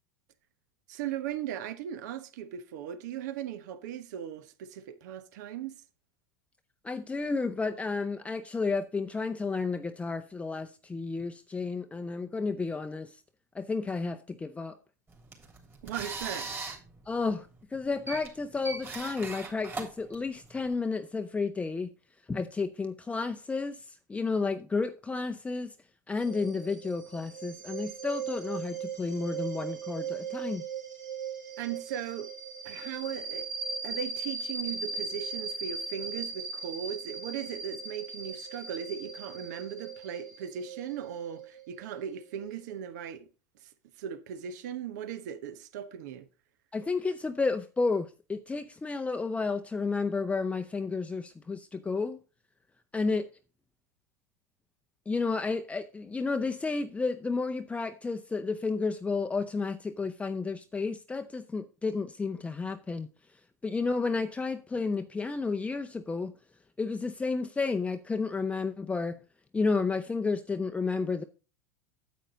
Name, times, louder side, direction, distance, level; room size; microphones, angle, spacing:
voice 1, 0.9-5.8 15.8-16.5 31.6-32.3 32.6-33.5 33.8-43.3 43.6-43.7 44.0-46.3, right 9 dB, 70° right, 1.1 m, -38 dB
voice 2, 6.8-13.2 13.5-14.8 17.1-21.9 22.3-25.7 26.1-30.6 46.7-52.2 52.9-53.3 55.1-63.1 63.6-66.3 66.8-69.2 69.5-71.2, left 4 dB, 15° left, 0.6 m, -31 dB
sound 1, 15.1-20.7, right 3 dB, 25° right, 3.5 m, -41 dB
sound 2, 26.2-42.4, right 5 dB, 90° right, 2.8 m, -39 dB
9.0 x 8.3 x 3.8 m
hypercardioid pair, 95°, 10 cm